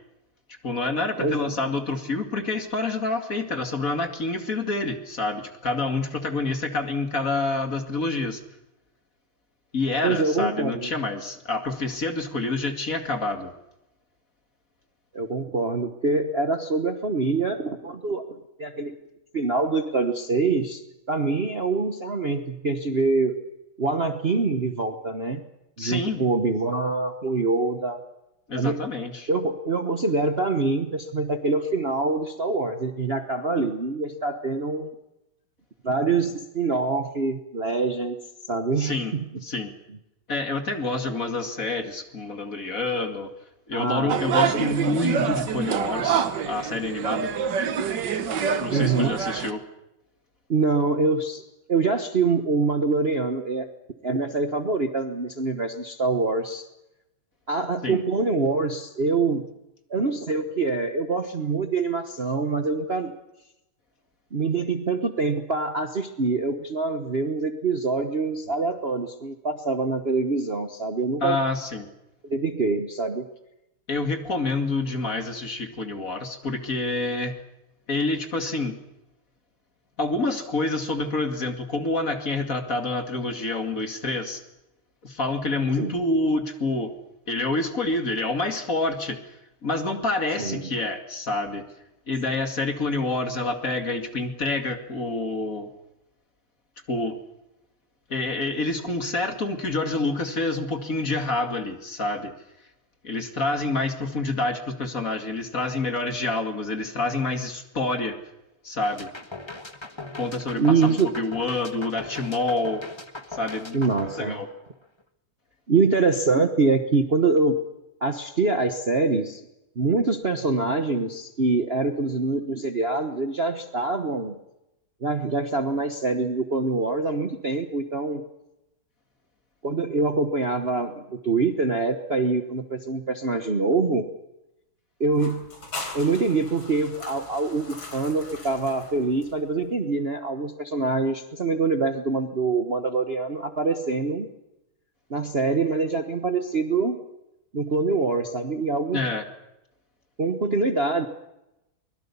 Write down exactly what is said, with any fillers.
Tipo, não era pra ter lançado outro filme porque a história já tava feita, era sobre o Anakin e o filho dele, sabe? Tipo, cada um de protagonista em cada das trilogias. E era, sabe? Não tinha mais. A profecia do escolhido já tinha acabado. Eu concordo, porque era sobre a família. Quando tem aquele final do episódio seis, pra mim é o encerramento, porque a gente vê o Anakin de volta, né? Sim. Com o Obi-Wan, com o Yoda. Exatamente. Eu, eu considero, pra mim, pessoalmente, aquele é o final do Star Wars. A gente já acaba ali. E a gente tá tendo vários spin-off, Legends, sabe? Sim, sim. É, eu até gosto de algumas das séries, como Mandaloriano. Eu adoro, eu gosto muito de Clone Wars, a série animada. Não sei se você já assistiu. Não, eu, eu já assisti o Mandaloriano. É, é a minha série favorita nesse universo de Star Wars. A, a, o Clone Wars, eu, eu não sei o que é. Eu gosto muito de animação, mas eu nunca me dediquei tanto tempo para assistir. Eu costumava ver uns episódios aleatórios, como passava na televisão, sabe? Eu nunca ah, sim. me dediquei, sabe? Eu recomendo demais assistir Clone Wars, porque ele, tipo assim... Algumas coisas sobre, por exemplo, como o Anakin é retratado na trilogia um, dois, três, falam que ele é muito, tipo... Ele é o escolhido, ele é o mais forte, mas não parece Sim. que é, sabe? E daí a série Clone Wars, ela pega e, tipo, entrega o... Tipo... Eles consertam o que o George Lucas fez um pouquinho de errado ali, sabe? Eles trazem mais profundidade pros personagens, eles trazem melhores diálogos, eles trazem mais história, sabe? Conta sobre o passado do Obi-Wan, do Darth Maul, sabe? Que massa. Legal. E o interessante é que quando eu assistia às séries, muitos personagens que eram introduzidos nos seriados, eles já estavam, já, já estavam nas séries do Clone Wars há muito tempo. Então, quando eu acompanhava o Twitter na época e quando apareceu um personagem novo, eu, eu não entendia porque a, a, o, o fandom ficava feliz, mas depois eu entendi, né? Alguns personagens, principalmente do universo do, do Mandaloriano, aparecendo na série, mas eles já tinham aparecido no Clone Wars, sabe? E algo é. com continuidade.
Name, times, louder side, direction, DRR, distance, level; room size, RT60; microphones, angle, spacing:
voice 1, 0.6-8.4 9.7-13.5 25.8-26.2 28.5-29.3 38.8-39.1 39.4-39.7 40.3-43.3 43.7-47.3 48.6-49.6 57.8-58.0 71.2-71.9 73.9-77.4 77.9-78.8 80.0-84.4 85.0-86.9 87.3-91.6 92.1-95.7 96.9-97.2 98.1-102.3 103.0-108.2 108.6-109.1 110.1-112.8 113.3-113.8 114.2-114.5 148.9-149.2, left 2 dB, 40° left, 5 dB, 2.7 m, -27 dB
voice 2, 1.2-1.5 10.0-10.9 15.1-18.2 18.6-18.9 19.3-20.8 21.1-23.4 23.8-25.4 25.8-28.0 28.6-28.8 29.3-34.9 35.8-38.2 38.5-39.2 43.7-44.2 44.5-44.6 48.7-49.3 50.5-51.4 51.7-53.7 54.0-56.7 57.5-59.5 59.9-63.1 64.3-71.4 72.2-73.2 85.8-85.9 90.4-90.7 110.6-111.1 113.7-114.4 115.7-117.6 118.0-119.4 119.8-124.3 125.0-128.2 129.6-134.1 135.0-135.5 135.9-144.3 145.1-147.0 147.5-149.0 150.2-151.1, right 3 dB, 35° right, 5 dB, 1.2 m, -25 dB
sound 1, 44.1-49.5, right 7 dB, 60° right, 1.7 m, -26 dB
sound 2, 108.8-115.0, left 2 dB, 15° left, 1.4 m, -40 dB
sound 3, 135.1-139.7, left 2 dB, 65° left, 4.7 m, -40 dB
24.0 x 21.5 x 7.1 m, 0.91 s
omnidirectional pair, 2.3 m